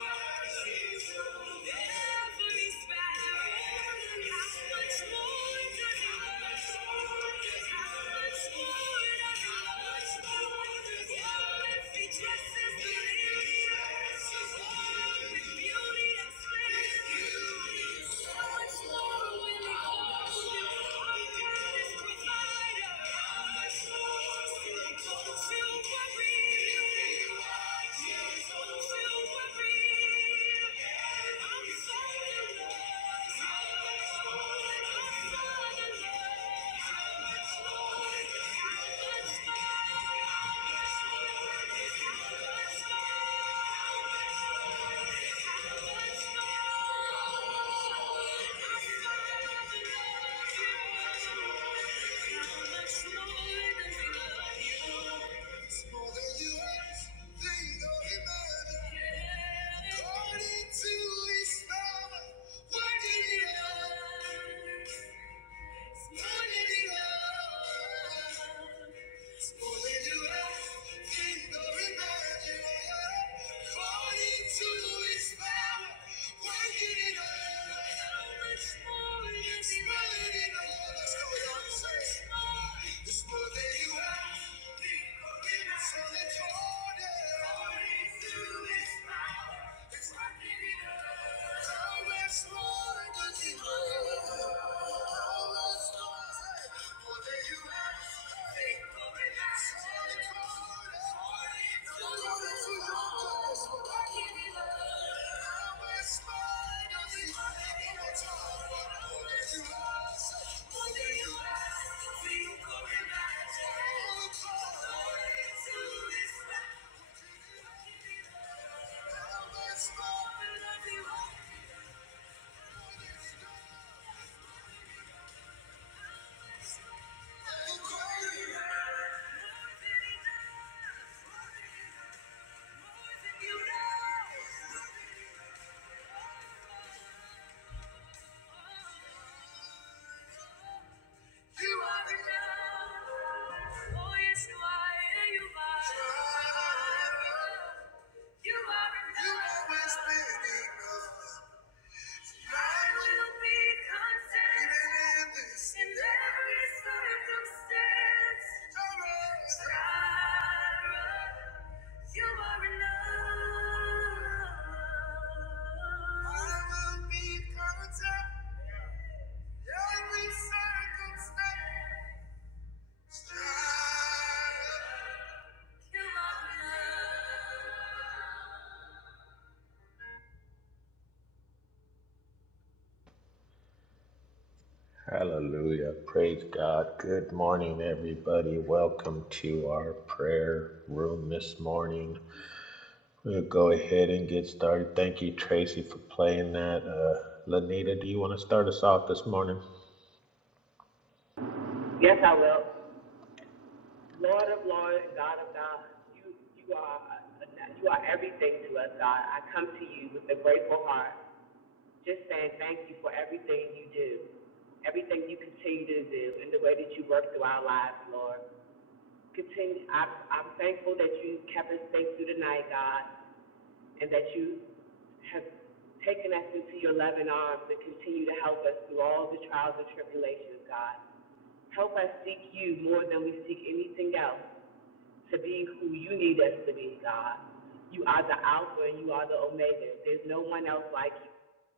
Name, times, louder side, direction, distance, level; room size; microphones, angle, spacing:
voice 1, 0.0-172.3 173.1-175.7 175.9-179.3 180.0-180.2, left 8 dB, 80° left, 0.5 m, -36 dB
voice 2, 185.0-192.9 193.2-199.6, right 1 dB, 5° right, 0.5 m, -30 dB
voice 3, 201.4-205.9 206.1-206.3 206.6-207.2 207.5-211.2 212.1-214.2 214.8-218.4 219.3-223.1 223.9-224.6 225.2-225.4 226.0-231.0 231.7-234.4 235.3-241.3, right 5 dB, 65° right, 0.5 m, -30 dB
15.0 x 5.9 x 9.0 m
head